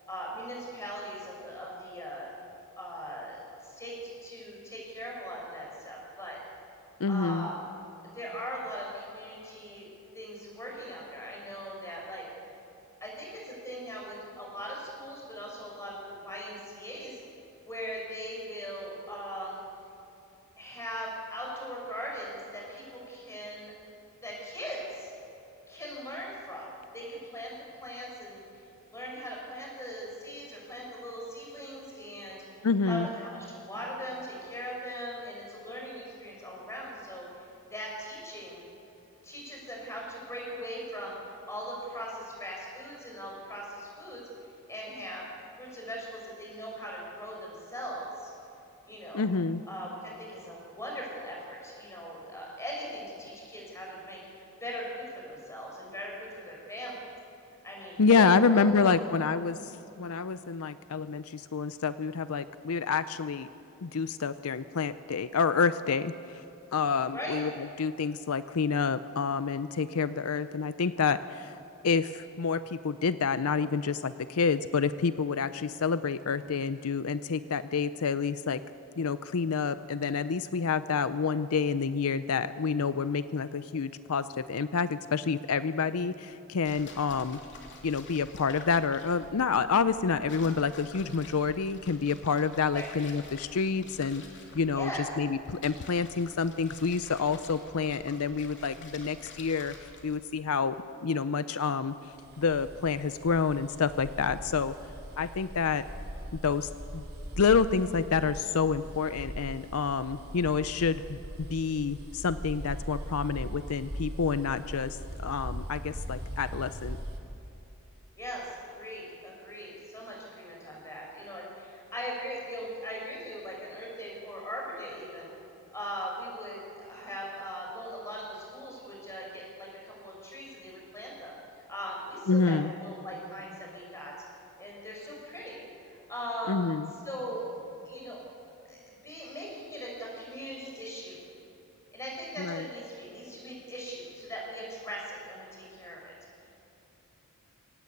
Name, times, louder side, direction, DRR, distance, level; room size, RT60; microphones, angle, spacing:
voice 1, 0.1-2.3 2.8-6.4 7.1-7.6 8.1-9.9 10.1-12.3 13.0-17.2 17.6-19.6 20.6-23.7 24.2-25.1 25.7-27.5 27.8-28.4 28.9-37.2 37.7-38.6 39.2-41.1 41.5-45.3 45.6-48.3 48.9-49.3 49.6-57.1 57.6-59.1 67.1-67.4 92.7-92.9 94.7-95.0 118.2-125.3 125.7-131.3 131.7-134.1 134.6-136.6 137.0-137.4 137.8-138.2 138.7-141.2 141.9-146.1 146.4-146.5, equal, 15° left, -2 dB, 6.4 m, -40 dB
voice 2, 7.0-7.5 32.6-33.1 49.1-49.6 58.0-63.5 63.8-66.4 66.7-67.5 67.8-71.6 71.8-78.6 79.0-87.4 87.8-94.2 94.5-99.7 100.0-104.7 105.2-105.9 106.3-107.0 107.4-117.0 132.3-132.7 136.5-136.9 142.4-142.7, left 5 dB, 75° left, 14 dB, 0.6 m, -28 dB
sound 1, 86.6-100.2, left 3 dB, 55° left, 2.9 m, -50 dB
Bus, 102.1-117.2, equal, 50° right, 2.7 m, -41 dB
23.0 x 18.0 x 8.4 m, 2.9 s
head